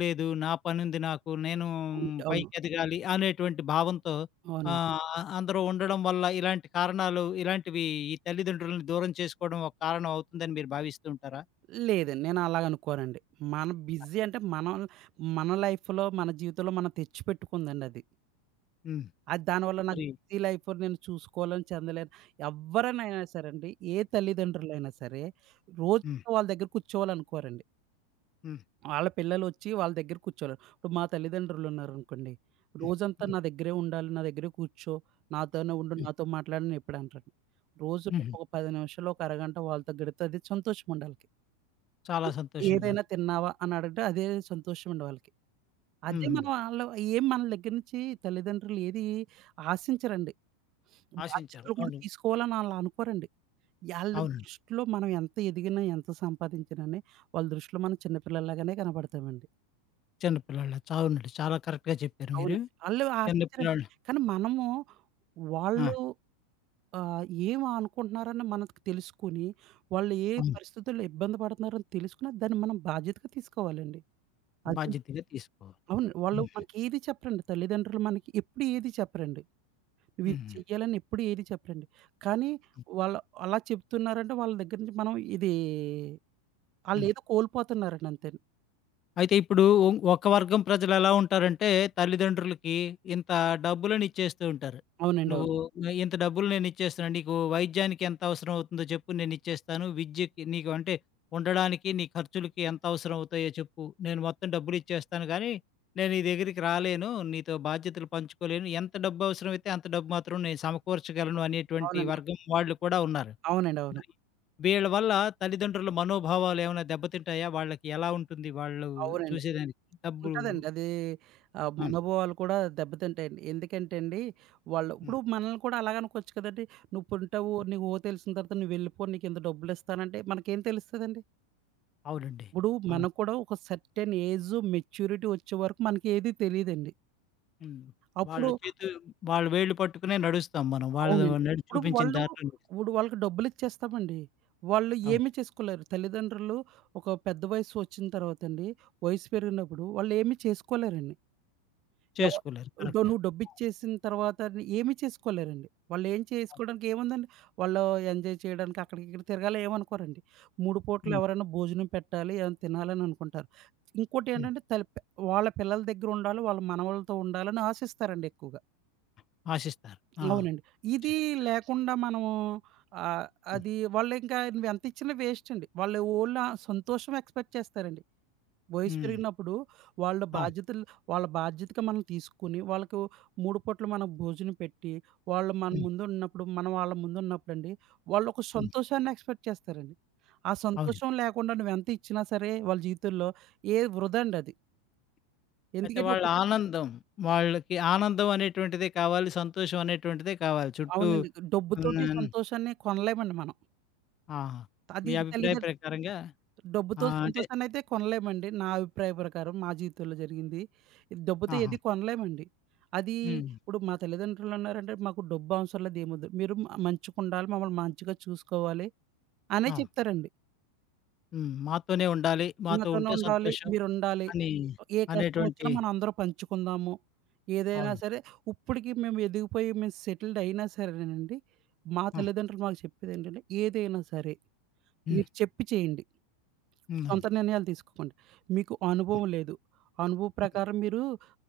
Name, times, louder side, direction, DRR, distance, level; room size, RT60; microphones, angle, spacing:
voice 1, 0.0-4.3 4.6-11.4 18.8-19.1 19.9-20.1 26.0-26.2 28.4-28.6 36.0-36.1 38.1-38.4 42.0-42.9 46.1-46.4 51.2-51.5 51.8-52.0 54.1-54.4 60.2-62.7 63.3-63.8 65.8-65.9 70.4-70.6 74.7-75.7 76.3-76.5 80.2-80.6 87.0-87.1 89.2-94.8 95.3-101.0 101.3-105.6 106.0-113.3 114.6-119.7 120.0-120.6 121.8-121.9 132.0-132.5 132.9-133.0 137.6-137.9 138.3-138.5 138.8-142.5 145.1-145.2 152.2-152.9 161.0-161.2 164.4-164.5 169.5-170.4 178.9-179.2 180.3-180.5 185.7-185.9 188.6-188.7 190.8-190.9 196.0-201.2 201.8-202.3 204.3-204.6 205.0-206.3 207.0-207.5 211.5-211.8 213.2-213.6 219.7-219.8 221.3-223.6 224.3-224.8 225.1-225.8 227.7-228.0 232.1-232.3 235.1-235.2 236.9-237.2, left 10 dB, 35° left, 0.6 m, -30 dB
voice 2, 1.9-2.5 4.4-4.8 11.7-17.9 19.3-25.3 25.7-27.6 28.8-32.4 32.7-35.0 35.3-37.1 37.8-41.1 42.6-45.2 46.0-50.3 51.1-53.3 53.8-57.0 57.3-59.4 62.3-63.3 63.6-63.7 64.1-64.8 65.4-66.1 66.9-74.0 74.6-74.9 75.9-79.4 80.2-81.9 82.2-82.6 82.9-86.2 86.8-88.4 95.0-95.5 111.8-112.1 113.4-114.0 119.0-119.4 120.3-121.2 121.5-124.3 124.7-131.2 132.5-136.9 138.2-138.7 140.9-141.4 141.7-142.4 142.7-144.3 144.6-148.7 149.0-151.1 152.2-152.4 152.8-163.7 163.9-164.9 165.2-168.6 170.2-172.6 172.9-178.0 178.7-185.0 185.3-187.8 188.1-189.9 190.4-194.5 195.7-196.2 200.9-203.5 204.9-205.6 206.6-210.7 211.1-212.5 212.9-213.4 213.7-218.9 219.5-220.3 222.7-224.3 224.9-227.0 227.5-231.4 231.8-234.4 235.1-236.0 237.1-238.1 238.5-239.6 240.0-241.2, right 16 dB, 45° right, 1.1 m, -32 dB
open air
hypercardioid pair, 100°, 0 cm